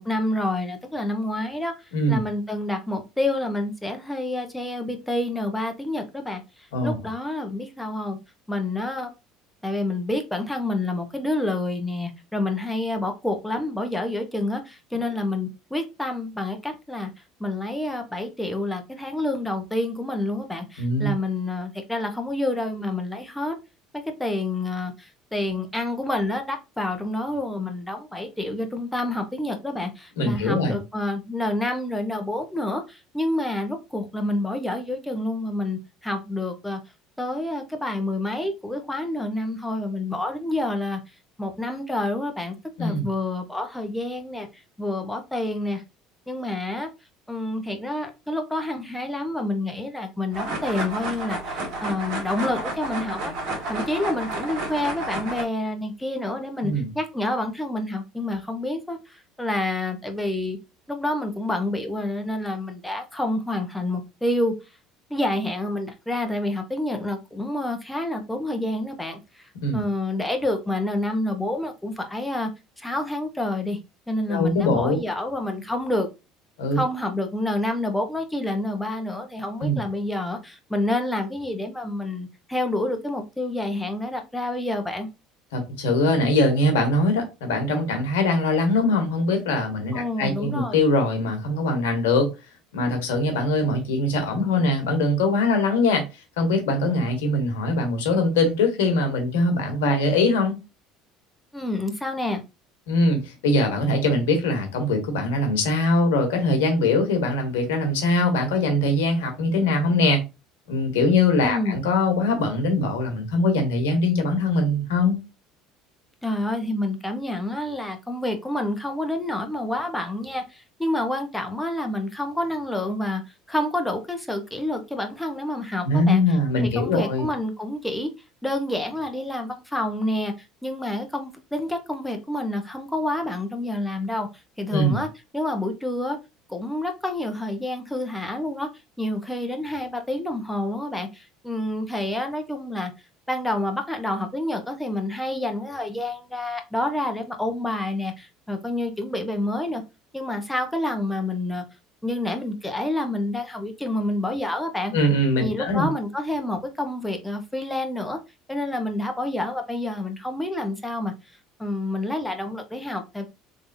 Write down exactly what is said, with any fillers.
Năm rồi nè, tức là năm ngoái đó, là Ừm. mình từng đặt mục tiêu là mình sẽ thi, a, J-L-P-T N ba tiếng Nhật đó bạn. Lúc Ờ. đó là bạn biết sao hông? Mình á tại vì mình biết bản thân mình là một cái đứa lười nè, rồi mình hay, a, bỏ cuộc lắm, bỏ dở giữa chừng á, cho nên là mình quyết tâm bằng cái cách là mình lấy, a, bảy triệu là cái tháng lương đầu tiên của mình luôn á bạn, là Ừm. mình, ờ thiệt ra là không có dư đâu, nhưng mà mình lấy hết mấy cái tiền, ờ, tiền ăn của mình á, đắp vào trong đó luôn, rồi mình đóng bảy triệu cho trung tâm học tiếng Nhật đó bạn, Mình là hiểu học rồi. được, ờ, N năm rồi N bốn nữa. Nhưng mà rốt cuộc là mình bỏ dở giữa chừng luôn, và mình học được, ờ, tới, a, cái bài mười mấy của cái khóa N năm thôi, và mình bỏ đến giờ là một năm trời luôn á bạn. Tức là Ừm. vừa bỏ thời gian nè, vừa bỏ tiền nè, nhưng mà á, ừm, thiệt đó, cái lúc đó hăng hái lắm và mình nghĩ là mình đóng tiền coi như là, ờ, động lực để cho mình học á. Thậm chí là mình cũng đi khoe với bạn bè này kia nữa để mình Ừm. nhắc nhở bản thân mình học, nhưng mà không biết á là tại vì lúc đó mình cũng bận bịu rồi, cho nên là mình đã không hoàn thành mục tiêu nó dài hạn mà mình đặt ra. Tại vì học tiếng Nhật là cũng, ơ, khá là tốn thời gian đó bạn, Ừm. ờ, để được mà N năm, N bốn là cũng phải, a, sáu tháng trời đi, cho nên là Lâu mình chứ đã bỏ bộ. dở và mình không được Ừ. không học được N năm, N bốn, nói chi là N ba nữa. Thì hổng biết là Ừm. bây giờ á mình nên làm cái gì để mà mình theo đuổi được cái mục tiêu dài hạn đã đặt ra bây giờ bạn? Thật sự á, nãy giờ nghe bạn nói đó, là bạn trong trạng thái đang lo lắng, đúng hông? Hông biết là mình đã đặt ra Ừm, đúng nhiêu mục rồi. tiêu rồi mà không có hoàn thành được. Mà thật sự nha bạn ơi, mọi chuyện sẽ ổn thôi nè, bạn đừng có quá lo lắng nha. Không biết bạn có ngại khi mình hỏi bạn một số thông tin trước khi mà mình cho bạn vài gợi ý hông? Ừm, sao nè? Ừm, bây giờ bạn có thể cho mình biết là công việc của bạn ra làm sao? Rồi cái thời gian biểu khi bạn làm việc ra làm sao? Bạn có dành thời gian học như thế nào hông nè? Ừm, kiểu như là, Ừm. bạn có quá bận đến độ là mình không có dành thời gian riêng cho bản thân mình hông? Trời ơi, thì mình cảm nhận á là công việc của mình không có đến nỗi mà quá bận nha, nhưng mà quan trọng á là mình không có năng lượng và không có đủ cái sự kỷ luật cho bản thân để mà học á bạn. À, mình Thì hiểu công việc của rồi. mình cũng chỉ đơn giản là đi làm văn phòng nè, nhưng mà cái công tính chất công việc của mình là không có quá bận trong giờ làm đâu. Thì thường Ừm. á, nếu mà buổi trưa á, cũng rất có nhiều thời gian thư thả luôn đó, nhiều khi đến hai ba tiếng đồng hồ luôn á bạn. Ừm, thì á, nói chung là ban đầu mà bắt h đầu học tiếng Nhật á, thì mình hay dành cái thời gian ra đó ra để mà ôn bài nè, rồi coi như chuẩn bị bài mới nữa. Nhưng mà sau cái lần mà mình, ờ, như nãy mình kể là mình đang học giữa chừng mà mình bỏ dở á bạn, Ừm, ừm, mình thì lúc nhớ đó rồi. mình có thêm một cái công việc, ờ, freelance nữa, cho nên là mình đã bỏ dở và bây giờ mình không biết làm sao mà, ừm, mình lấy lại động lực để học. Tại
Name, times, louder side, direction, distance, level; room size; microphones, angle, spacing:
voice 1, 0.0-8.2 8.5-9.1 9.6-17.1 17.4-23.6 23.9-36.8 37.2-41.0 41.4-45.8 46.3-46.9 47.3-53.3 53.7-60.6 60.9-64.5 65.1-72.5 72.8-73.8 74.1-76.1 76.7-85.1 89.9-90.8 101.5-102.4 111.4-111.8 116.2-123.2 123.5-126.2 126.6-128.1 128.4-134.3 134.6-135.1 135.3-136.2 136.5-138.7 139.0-142.9 143.3-149.8 150.1-151.6 152.0-154.9 155.4-158.2 158.5-161.1 161.6-163.3, left 1 dB, 5° left, 1.1 m, -28 dB
voice 2, 20.8-21.1 30.2-30.8 42.8-43.1 56.6-56.9 69.6-69.8 74.3-75.0 76.6-76.8 79.6-79.8 85.5-92.3 92.7-96.0 96.4-100.5 102.9-110.2 110.7-115.2 125.8-127.2 134.7-135.0 154.9-155.9, left 2 dB, 85° left, 1.4 m, -22 dB
sound 1, 50.3-55.4, right 2 dB, 70° right, 2.0 m, -31 dB
3.6 x 3.4 x 2.7 m
supercardioid pair, 90°, 0 cm